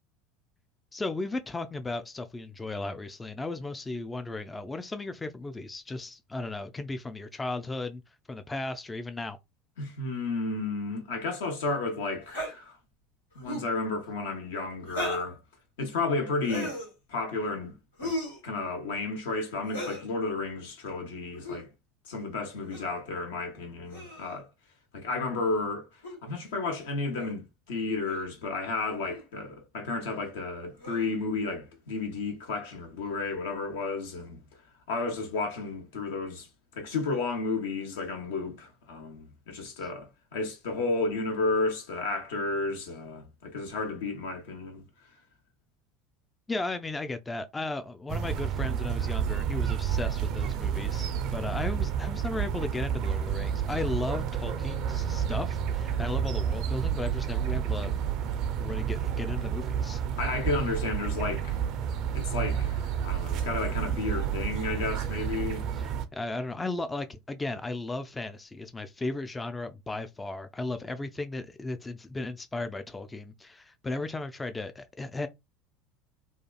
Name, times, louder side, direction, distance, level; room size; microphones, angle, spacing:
voice 1, 0.9-8.0 8.3-9.4 39.8-39.9 46.5-58.0 58.6-60.0 65.8-75.3, left 2 dB, 15° left, 0.3 m, -35 dB
voice 2, 9.8-12.8 13.3-15.4 15.8-16.7 17.1-18.1 18.4-21.7 22.1-24.5 24.9-25.9 26.2-34.4 34.9-36.5 36.7-44.8 60.2-61.6 62.1-65.7, left 3 dB, 70° left, 0.8 m, -32 dB
sound 1, 12.3-12.5 13.4-13.7 14.8-15.3 16.4-16.9 18.0-18.4 19.7-20.1 21.3-21.6 22.7-22.9 23.9-24.4 26.0-26.2 27.2-27.3 28.0-28.3 29.0-29.2 30.8-31.2, equal, 90° left, 1.2 m, -36 dB
sound 2, 48.1-66.1, right 8 dB, 55° right, 0.4 m, -30 dB
2.7 x 2.4 x 2.3 m
hypercardioid pair, 75°, 0 cm